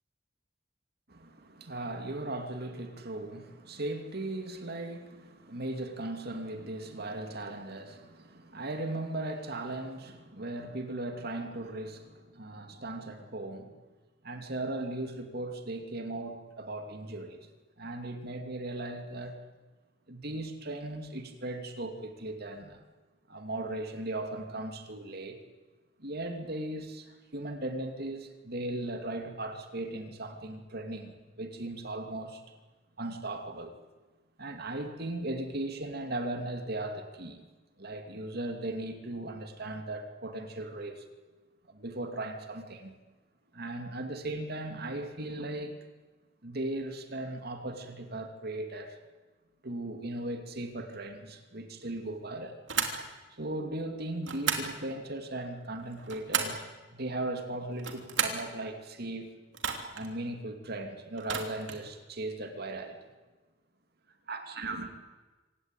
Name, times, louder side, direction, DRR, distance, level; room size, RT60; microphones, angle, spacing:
voice 1, 1.1-13.8 14.2-17.5 17.8-19.4 20.1-22.8 23.3-25.4 26.0-32.4 33.0-33.7 34.4-37.4 37.8-41.0 41.7-42.9 43.5-45.8 46.4-49.0 49.6-52.6 53.4-56.7 56.9-59.3 59.9-63.0 64.3-64.9, right 2 dB, 55° right, 6 dB, 2.6 m, -37 dB
sound 1, 52.7-53.0 54.2-54.7 55.8-56.6 57.7-58.5 59.5-60.1 61.2-61.8, right 6 dB, 70° right, 3.1 m, -33 dB
26.5 x 17.5 x 9.1 m, 1.2 s
head